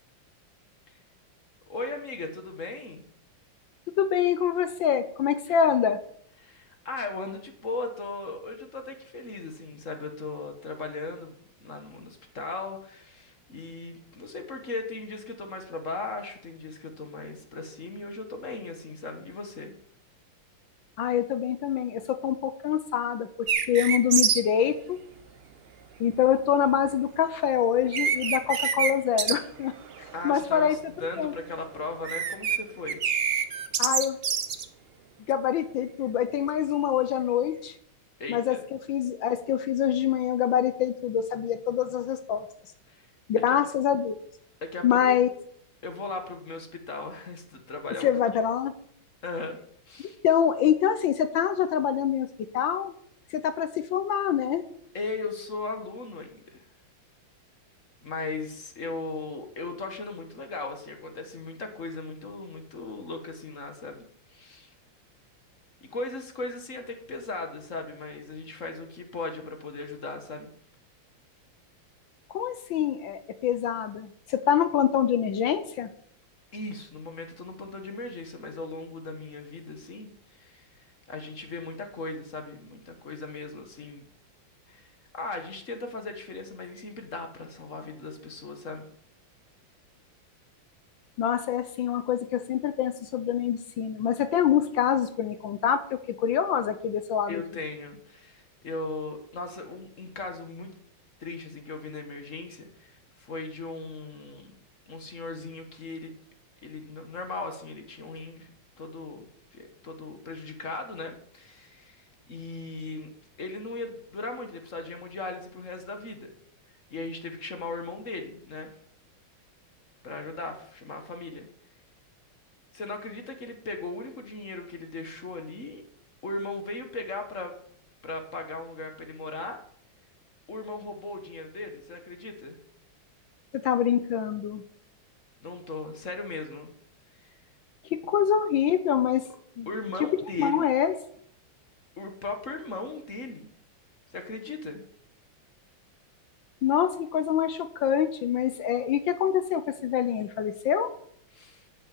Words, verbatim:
Oi, amiga, tudo bem? Tudo bem com você? Como é que você anda? Ah, eu ando de boa, tô... hoje eu tô até que feliz, assim, sabe? Eu tô trabalhando lá no, no hospital e não sei porquê, tem dias que eu tô mais pra baixo, tem dias que eu tô mais pra cima e hoje eu tô bem, assim, sabe? E você? Ah, eu tô bem também. Eu só tô um pouco cansada porque eu não dormi direito, então eu tô na base do café hoje e da Coca-Cola Zero. Ah, você Mas tava fora isso, eu tô estudando pra bem. aquela prova, né? Como que você foi? Ah, eu gabaritei tudo. Aí tem mais uma hoje à noite, mas Eita, as que eu fiz, as que eu fiz hoje de manhã eu gabaritei tudo. Eu sabia todas as respostas. daqui a, Graças a Deus. daqui a pouco Mas eu vou lá pro meu hospital estu- trabalhar um você vai para pouquinho. lá? Aham. Então, então assim, você tá já trabalhando em hospital? Você tá para se formar, né? É, eu sou aluno ainda. Mas eu, eu tô achando muito legal, assim, acontece muita coisa muito, muito louca assim lá, sabe? E coisas, coisas assim até que pesadas, sabe? Mas a gente faz o que pode pra poder ajudar, sabe? Como assim é, é pesada? Você tá no plantão de emergência? Isso, no momento eu tô no plantão de emergência, mas ao longo da minha vida, assim, a gente vê muita coisa, sabe? Muita coisa mesmo, assim. Ah, a gente tenta fazer a diferença, mas nem sempre dá pra salvar a vida das pessoas, sabe? Nossa, é assim, uma coisa que eu sempre penso sobre a medicina. Mas você tem alguns casos para me contar? Porque eu fiquei curiosa aqui desse lado Eu aqui. tenho. Eu. Nossa, um, um caso muito triste, assim, que eu vi na emergência foi de um. Um senhorzinho que ele. Ele, normal, assim, ele tinha um rim todo. Todo prejudicado, né? E ele não ia durar muito, ele precisava de hemodiálise pro resto da vida. E a gente teve que chamar o irmão dele, né? Pra ajudar, chamar a família. Você não acredita que ele pegou o único dinheiro que ele deixou ali, o irmão veio pegar pra, pra pagar um lugar pra ele morar, o irmão roubou o dinheiro dele? Você acredita? Você tá brincando? Não tô, sério mesmo. Que coisa horrível, mas O que tipo irmão de irmão dele, é esse? o próprio irmão dele. Você acredita? Nossa, que coisa mais chocante. Mas é, e o que aconteceu com esse velhinho? Ele faleceu?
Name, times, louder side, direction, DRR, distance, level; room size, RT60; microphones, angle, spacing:
voice 1, 1.7-3.1 5.5-5.6 6.4-11.4 11.6-19.7 30.1-33.0 38.2-38.6 42.9-43.1 43.5-43.6 44.6-45.2 45.8-48.1 49.2-49.6 49.9-50.2 54.9-56.6 58.0-64.0 64.3-64.7 65.8-70.5 76.5-84.1 84.7-88.9 97.3-100.7 101.2-104.6 104.9-106.1 106.6-108.5 108.8-109.3 109.5-113.1 113.4-116.3 116.9-118.7 120.0-121.5 122.7-125.8 126.2-127.6 128.0-129.6 130.5-132.6 135.4-136.7 137.2-137.3 139.7-140.7 142.0-143.5 144.1-144.8 151.3-151.7, left 3 dB, 40° left, 6 dB, 1.8 m, -37 dB
voice 2, 4.0-6.0 21.0-25.0 26.0-29.7 30.2-30.8 31.2-31.3 33.8-34.2 35.3-37.7 38.3-42.4 43.3-44.2 44.8-45.3 48.0-48.7 50.2-52.3 52.5-52.9 53.3-54.6 72.3-75.9 91.2-97.4 133.6-134.6 137.9-139.3 139.6-139.7 140.4-140.9 146.6-150.9, left 9 dB, 70° left, 11 dB, 1.4 m, -25 dB
sound 1, 23.5-24.4 27.5-27.6 27.9-28.9 29.2-29.3 29.6-30.2 30.5-30.8 31.9-32.6 32.9-34.6, right 7 dB, 75° right, 0.5 m, -26 dB
8.5 x 7.6 x 8.5 m, 0.65 s
omnidirectional pair, 2.3 m